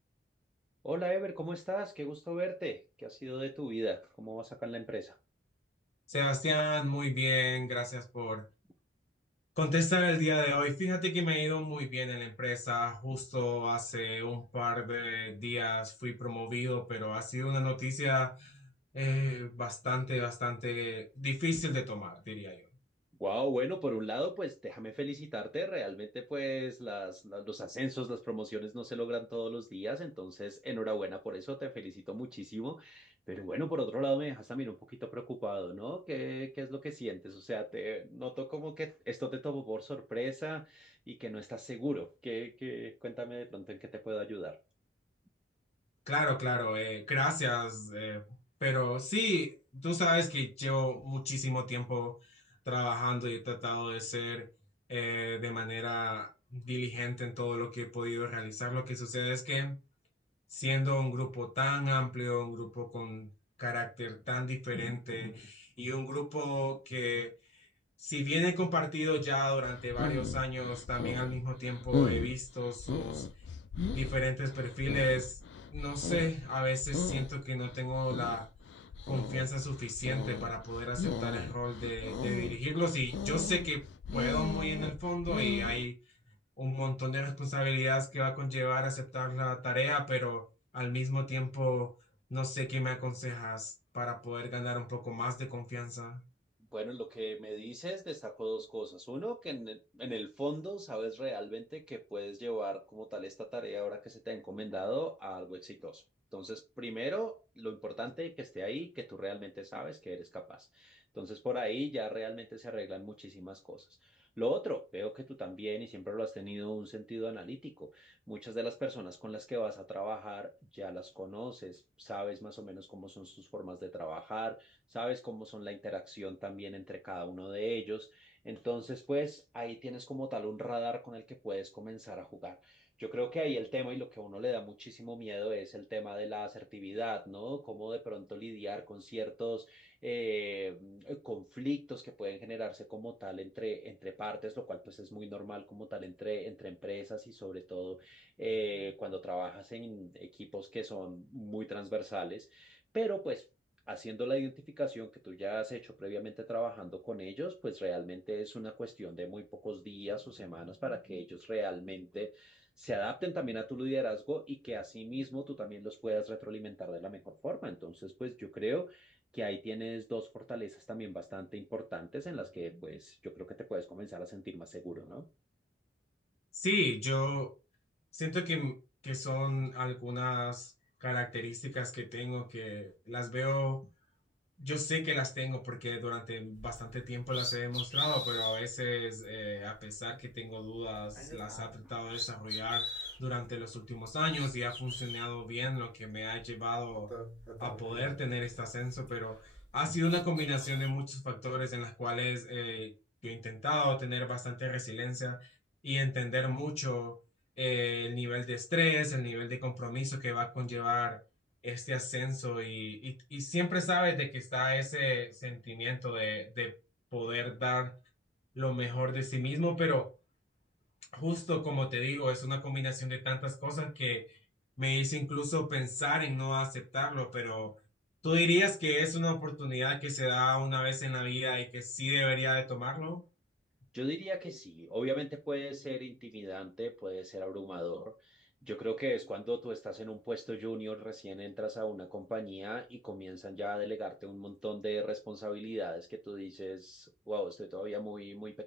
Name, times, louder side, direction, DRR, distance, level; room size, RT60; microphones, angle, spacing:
voice 1, 0.8-5.2 23.2-44.6 96.7-106.0 106.3-153.4 153.9-175.3 191.8-191.9 233.9-248.6, right 1 dB, 5° right, 2 dB, 0.4 m, -39 dB
voice 2, 6.1-8.4 9.6-18.6 18.9-22.6 46.1-48.2 48.6-52.1 52.7-54.4 54.9-59.7 60.5-63.3 63.6-67.3 68.0-73.2 73.9-75.4 75.7-78.5 79.1-83.8 84.1-85.9 86.6-90.4 90.7-91.9 92.3-96.2 176.5-177.5 178.1-178.7 179.0-180.7 181.0-183.8 184.6-197.1 197.6-202.9 203.2-205.4 205.8-207.1 207.6-211.2 211.6-216.7 217.1-217.9 218.5-220.1 221.1-224.4 224.8-227.7 228.2-233.2, left 2 dB, 35° left, 3 dB, 1.3 m, -33 dB
sound 1, 69.6-85.9, left 6 dB, 80° left, 0.3 m, -37 dB
sound 2, 186.6-186.8 187.3-188.6 189.2-189.3 191.1-191.8 192.1-193.2 194.1-195.2 196.4-196.5 196.9-198.6 198.9-199.7 200.0-200.9, left 3 dB, 10° left, 1.7 m, -40 dB
3.8 x 2.7 x 3.3 m, 0.28 s
head